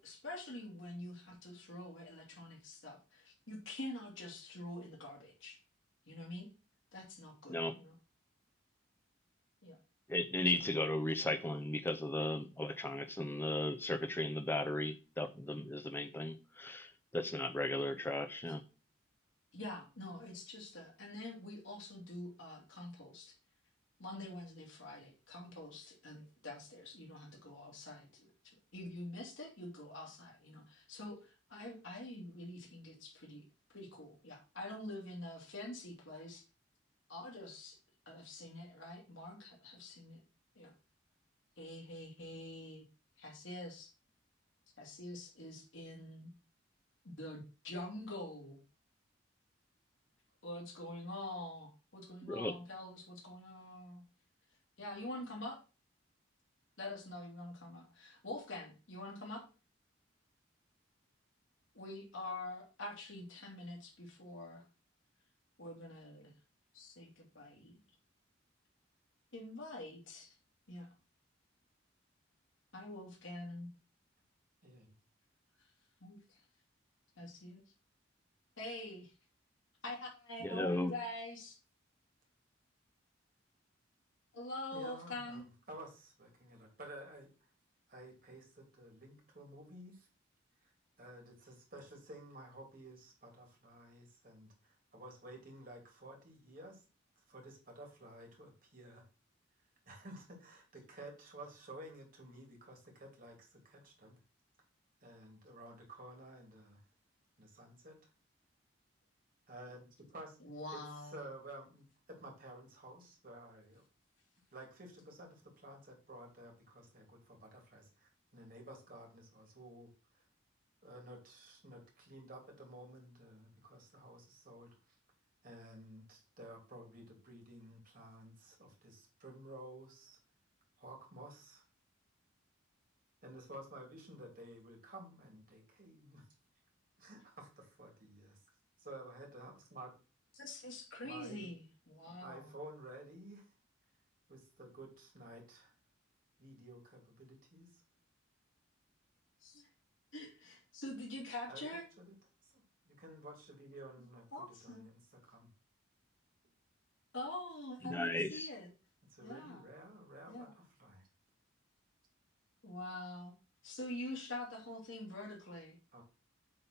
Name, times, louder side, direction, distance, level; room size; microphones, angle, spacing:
voice 1, 0.0-5.6 6.1-6.5 6.9-7.9 9.6-9.8 19.5-23.4 24.0-28.3 28.7-33.4 33.7-36.4 37.1-37.8 38.1-40.2 40.6-40.7 41.6-42.8 43.2-43.9 44.8-46.3 47.0-48.6 50.4-54.0 54.8-55.6 56.8-59.4 61.7-64.6 65.6-66.3 66.7-67.8 69.3-70.3 70.7-70.9 72.7-73.7 76.0-76.4 77.2-77.6 78.6-79.1 79.8-81.6 84.3-85.4 110.4-111.2 140.4-142.5 149.4-149.7 150.1-151.8 154.3-154.8 157.1-158.7 159.2-159.6 160.3-160.5 162.6-163.3 163.6-165.8, left 1 dB, 80° left, 2.5 m, -46 dB
voice 2, 10.1-18.6 52.2-52.5 80.4-80.9 157.9-158.5, left 1 dB, 10° left, 0.7 m, -36 dB
voice 3, 74.6-74.9 84.7-87.3 87.9-90.1 90.6-90.7 91.0-96.9 97.3-99.0 99.9-104.1 105.0-106.8 107.4-108.1 109.5-110.4 110.7-113.8 114.5-119.9 120.1-120.2 120.8-125.0 125.4-130.2 130.8-131.6 133.2-136.3 137.0-138.4 138.8-139.9 140.4-140.5 141.0-141.5 142.2-143.5 144.3-145.7 146.4-147.8 151.5-151.6 152.0-152.1 152.4-155.5 159.1-161.1 165.9-166.0, right 1 dB, 45° right, 2.7 m, -53 dB
7.9 x 3.7 x 5.9 m
head